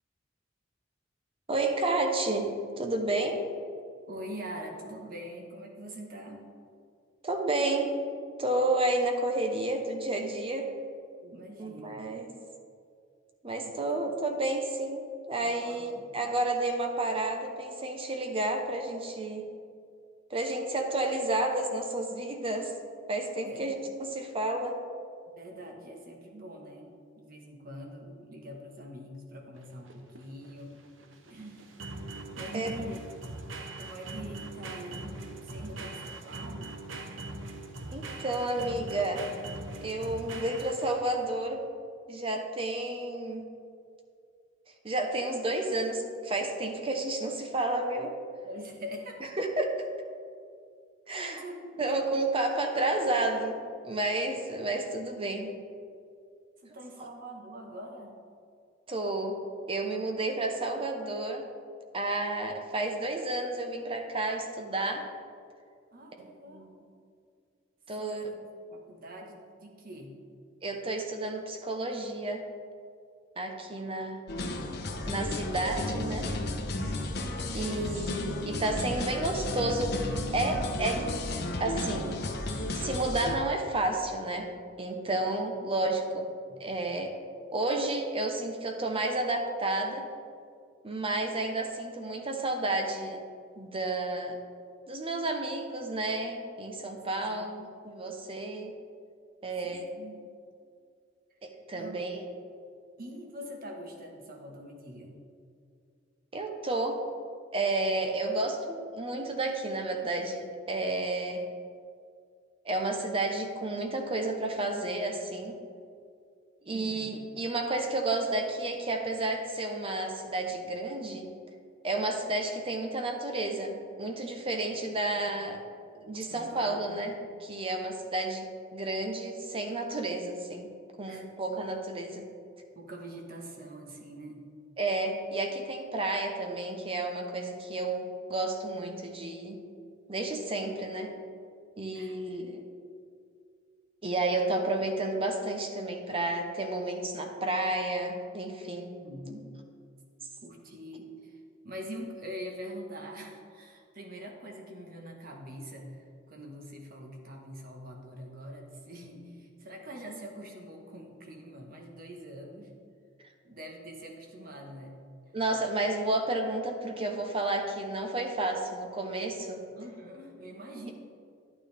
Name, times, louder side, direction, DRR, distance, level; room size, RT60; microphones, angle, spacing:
voice 1, 1.5-3.4 7.2-7.9 8.4-10.7 11.6-12.3 13.4-19.5 20.3-22.7 23.1-23.7 24.0-24.8 32.5-32.7 37.9-39.3 39.8-41.6 42.1-43.5 44.8-48.1 49.4-49.9 51.1-51.4 51.8-53.6 53.8-55.5 58.9-59.4 59.7-61.5 61.9-65.1 66.5-66.7 67.9-68.2 70.6-72.4 73.4-74.2 75.1-76.4 77.5-80.0 80.3-81.1 81.6-82.2 82.7-84.5 84.8-86.3 86.6-87.1 87.5-90.1 90.8-93.2 93.6-94.4 94.9-98.7 99.4-99.9 101.4-102.2 106.3-107.0 107.5-111.4 112.6-115.6 116.6-121.3 121.8-125.6 125.9-127.1 127.4-130.7 131.0-132.2 134.8-139.6 140.1-141.1 141.8-142.6 144.0-148.9 165.3-169.6, right 2 dB, 30° right, 4 dB, 0.8 m, -31 dB
voice 2, 4.1-6.5 11.2-12.0 13.7-13.8 15.4-16.1 23.4-23.7 25.3-30.8 31.3-31.8 32.3-33.1 33.8-36.7 48.4-49.4 51.1-52.0 56.6-58.2 65.9-66.7 68.0-68.4 68.7-70.2 85.0-85.2 85.8-85.9 86.5-86.6 97.2-97.5 99.6-100.4 101.7-102.1 103.0-105.2 116.7-117.2 125.2-125.3 126.3-127.0 131.1-131.2 132.7-134.5 141.9-142.2 149.0-149.5 150.4-162.7 163.4-165.0 169.7-170.9, equal, 50° right, 2 dB, 1.4 m, -44 dB
sound 1, 29.6-41.2, right 2 dB, 80° right, 0.9 m, -41 dB
sound 2, 74.3-83.4, left 2 dB, 60° left, 1.0 m, -33 dB
11.5 x 8.9 x 3.4 m, 2.3 s
head